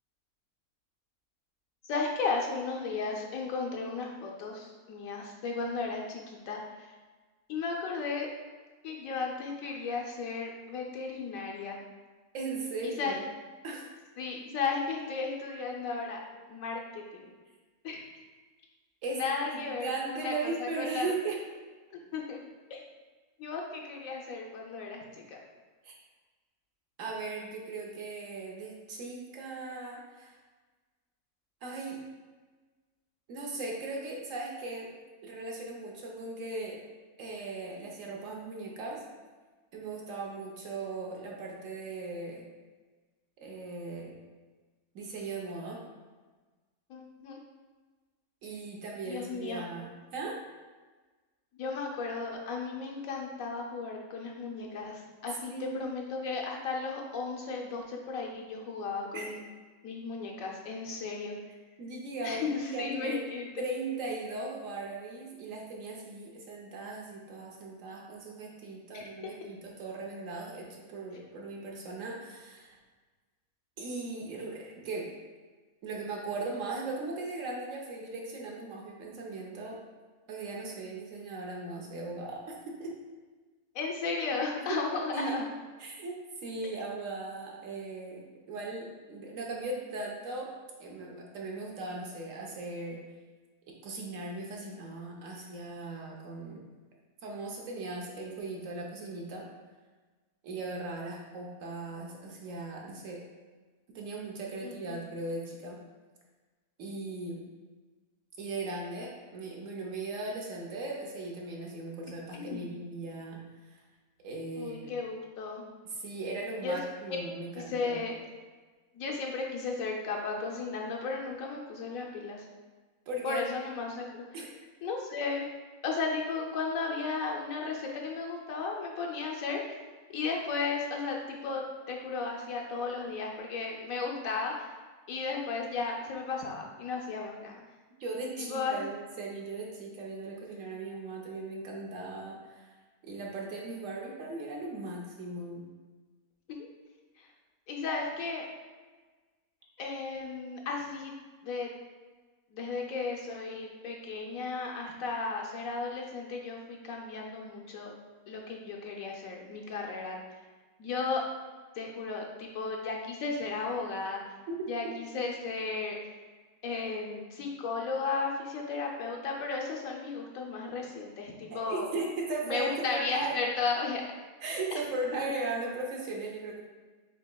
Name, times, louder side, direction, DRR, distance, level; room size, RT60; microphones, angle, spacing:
voice 1, 1.8-6.9 7.5-8.3 8.8-11.8 12.8-13.2 14.2-16.2 16.5-17.3 17.8-18.0 19.1-21.1 21.9-22.4 22.7-22.8 23.4-25.4 46.9-47.4 49.1-49.6 51.5-59.4 59.8-61.3 62.2-63.6 68.9-69.1 69.4-69.5 83.7-85.4 104.6-105.0 112.3-112.7 114.6-115.6 116.6-116.8 117.1-117.2 117.5-118.1 118.9-122.5 123.2-124.2 124.8-125.5 125.8-129.6 130.1-134.7 135.1-137.6 138.4-138.8 147.2-147.3 147.7-148.4 149.8-151.1 151.4-151.7 152.5-157.9 158.3-160.2 160.8-161.2 161.7-164.2 164.7-166.2 166.6-171.9 172.4-174.0 175.2-175.3, left 4 dB, 70° left, 0 dB, 1.0 m, -35 dB
voice 2, 12.3-13.2 13.6-13.9 19.0-21.4 25.8-26.0 27.0-30.3 31.6-32.0 33.3-34.9 35.2-36.8 37.2-39.0 39.7-42.4 43.4-44.1 44.9-45.8 48.4-50.4 55.5-55.8 59.1-59.3 61.8-63.3 63.6-72.8 73.8-75.1 75.8-79.8 80.3-82.9 85.1-85.4 85.8-86.2 86.4-88.2 88.5-90.5 90.8-93.0 93.8-96.6 97.2-99.5 100.4-103.2 103.9-105.8 106.8-107.4 108.4-113.8 114.2-114.9 115.8-118.0 123.1-123.4 124.3-124.5 138.0-142.7 143.0-145.6 164.5-164.7 171.5-173.4 174.4-176.6, right 3 dB, 65° right, -1 dB, 1.0 m, -38 dB
7.0 x 2.9 x 2.2 m, 1.3 s
omnidirectional pair, 1.6 m